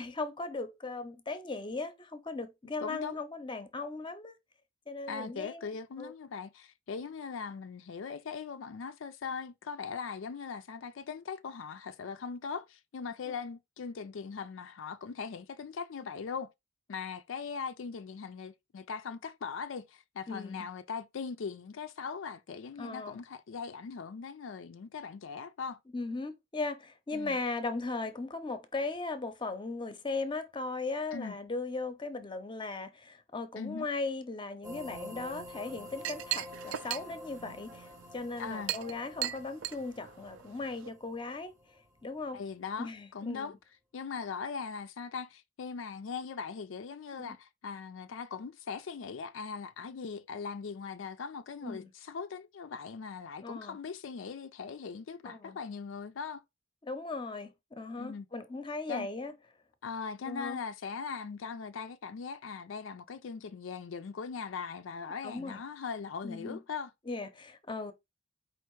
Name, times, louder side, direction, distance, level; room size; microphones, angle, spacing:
voice 1, 0.0-4.4 4.9-5.7 6.0-6.1 20.3-20.7 22.8-23.2 25.9-41.5 42.0-42.4 42.8-43.5 47.2-47.4 51.6-51.9 53.4-53.8 55.2-55.6 56.8-59.3 60.2-60.6 65.2-65.6 66.2-66.6 67.1-67.9, left 3 dB, 25° left, 0.6 m, -38 dB
voice 2, 2.8-3.2 5.1-16.5 16.9-25.8 27.1-27.4 31.1-31.4 33.6-33.9 38.4-38.7 42.3-43.6 43.9-56.4 58.0-58.3 58.9-59.1 59.8-66.9, left 5 dB, 90° left, 0.4 m, -40 dB
sound 1, 34.6-42.4, left 1 dB, 15° right, 0.6 m, -48 dB
Chink clink, 35.5-40.9, right 12 dB, 75° right, 0.4 m, -39 dB
4.5 x 2.5 x 4.5 m
head